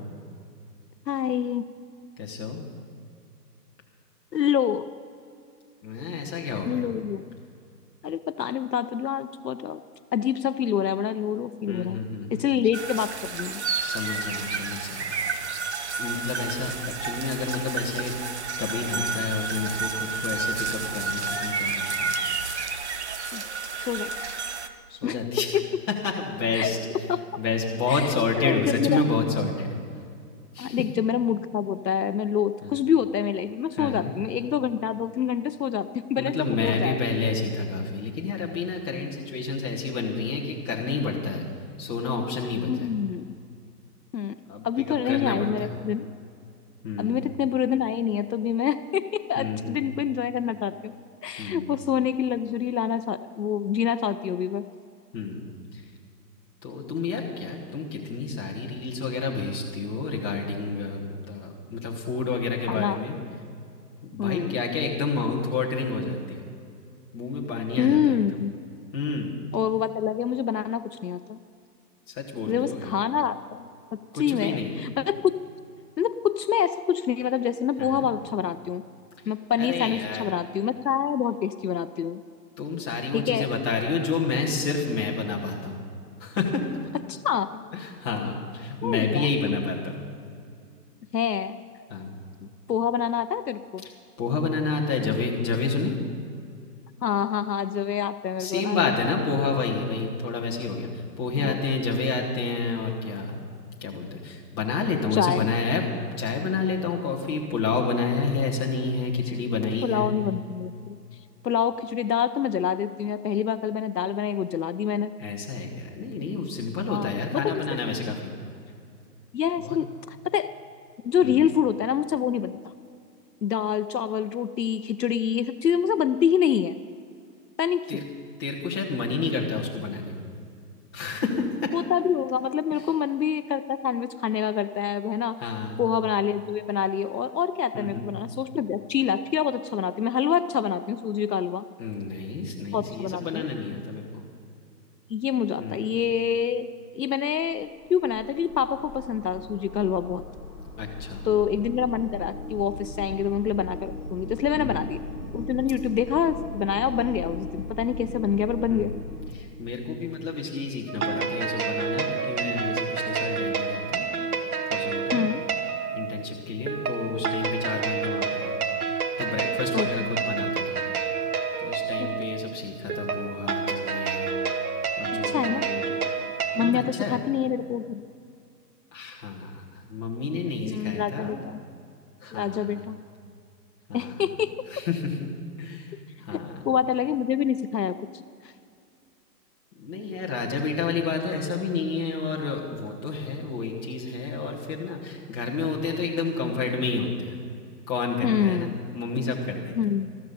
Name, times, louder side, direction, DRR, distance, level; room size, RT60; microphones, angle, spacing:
voice 1, 1.1-1.6 4.3-4.9 6.7-7.2 8.0-9.8 10.1-12.0 12.3-13.6 23.3-23.4 23.8-24.1 25.0-25.2 25.5-25.6 26.5-26.7 27.1-27.2 27.9-29.0 30.6-37.0 42.7-43.3 44.1-44.3 44.6-46.1 47.0-50.9 51.2-54.6 62.7-63.0 64.2-64.6 67.8-68.5 69.5-71.4 72.5-73.6 74.1-75.4 76.0-78.8 79.3-82.2 83.1-83.5 87.1-87.5 88.8-89.3 91.1-91.6 92.7-93.8 97.0-99.0 101.4-101.6 105.1-105.5 109.8-111.0 111.4-115.1 116.9-117.6 119.3-120.5 121.0-122.6 123.4-126.7 127.6-128.0 131.7-135.4 135.8-141.6 142.7-143.5 145.1-146.7 146.9-150.2 151.2-155.0 155.3-158.9 165.1-165.4 169.7-170.1 172.0-172.1 175.2-175.6 176.6-178.0 180.6-181.6 182.3-183.0 183.9-184.5 186.3-188.1 198.2-198.8 199.8-200.1, left 9 dB, 75° left, 12 dB, 0.7 m, -26 dB
voice 2, 2.2-2.6 5.8-6.9 11.7-12.4 13.8-15.1 16.0-18.1 18.6-22.1 24.9-25.6 26.0-26.8 27.4-29.8 30.5-30.8 32.6-32.8 33.8-34.1 36.2-41.4 41.8-42.9 44.5-44.6 45.0-45.7 46.8-47.2 49.4-49.9 51.4-51.7 55.1-55.8 56.6-63.2 64.1-66.4 67.1-68.2 68.9-69.3 72.1-72.9 74.1-74.7 77.8-78.1 79.6-80.2 82.6-85.8 86.2-86.6 87.7-90.0 91.9-92.1 94.2-96.0 98.4-103.4 103.8-105.8 106.2-110.1 115.2-118.3 119.7-119.8 121.2-121.5 127.9-128.0 128.4-130.2 130.9-131.7 135.4-135.8 137.7-138.2 141.8-144.2 145.6-145.9 150.8-151.2 154.6-154.9 158.7-158.9 159.3-164.1 164.7-165.3 165.9-170.8 171.6-174.3 175.0-175.8 176.5-177.2 178.9-181.4 182.2-182.8 183.9-184.2 184.7-185.1 185.6-186.7 189.8-197.3 197.9-199.8, left 4 dB, 15° left, -4 dB, 1.3 m, -29 dB
sound 1, 12.7-24.7, right 5 dB, 45° right, 0.6 m, -31 dB
sound 2, 147.4-159.3, left 2 dB, ahead, 1.5 m, -37 dB
sound 3, 160.9-176.7, right 5 dB, 60° right, 1.2 m, -29 dB
13.5 x 13.5 x 5.3 m, 2.4 s
hypercardioid pair, 160°, 50 cm